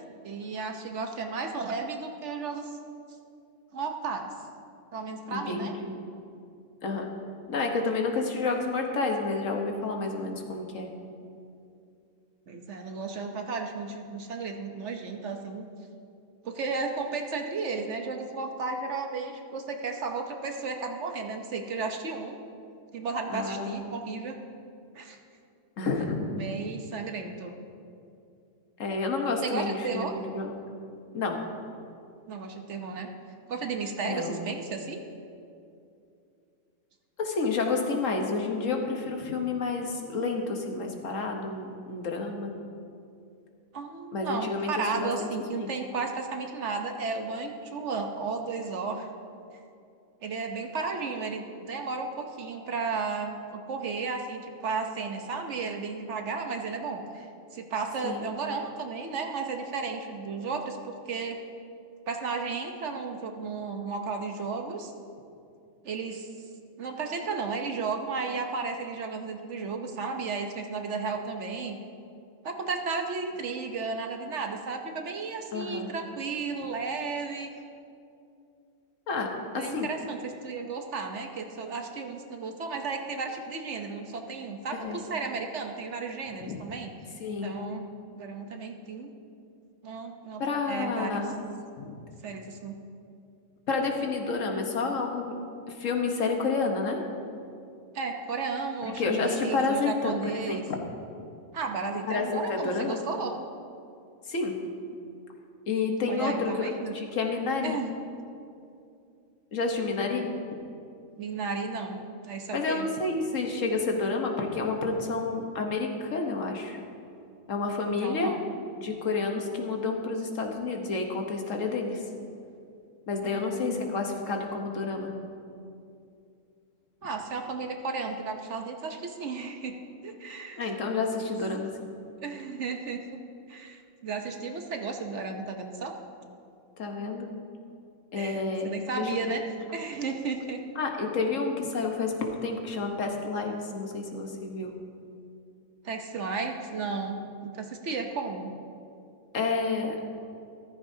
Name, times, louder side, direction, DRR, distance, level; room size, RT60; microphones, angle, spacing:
voice 1, 0.2-2.7 3.7-4.3 4.9-5.7 12.5-15.6 16.4-22.4 22.9-24.4 24.9-25.2 26.3-27.5 29.4-30.1 32.3-33.1 33.5-35.0 43.7-49.1 50.2-61.4 62.1-64.9 65.8-66.3 66.8-71.8 72.4-77.5 79.4-87.2 87.4-87.9 88.1-89.1 89.8-90.4 90.7-91.2 92.2-92.8 97.9-100.6 101.5-103.3 106.1-106.9 107.6-107.9 111.2-112.9 117.8-118.5 123.2-123.8 127.0-129.8 130.0-130.7 132.2-133.2 133.5-135.9 138.2-139.4 139.7-140.6 145.8-148.5, right 4 dB, 60° right, 4 dB, 1.2 m, -34 dB
voice 2, 5.3-5.9 6.8-7.1 7.5-10.9 23.3-24.0 25.8-26.3 28.8-30.5 31.1-31.4 34.0-34.4 37.2-42.5 44.1-45.3 45.6-45.7 58.0-58.3 75.5-75.9 79.1-79.9 84.7-85.0 87.2-87.5 90.4-91.3 91.8-91.9 93.7-95.3 95.7-97.0 99.0-100.8 102.0-103.0 104.3-104.6 105.7-107.8 109.5-110.3 112.5-116.8 117.5-118.3 118.7-122.0 123.1-125.1 130.6-131.9 136.8-137.3 138.1-139.3 140.8-144.7 149.3-149.9, left 3 dB, 70° left, 2 dB, 1.5 m, -30 dB
14.0 x 14.0 x 2.8 m, 2.5 s
omnidirectional pair, 1.4 m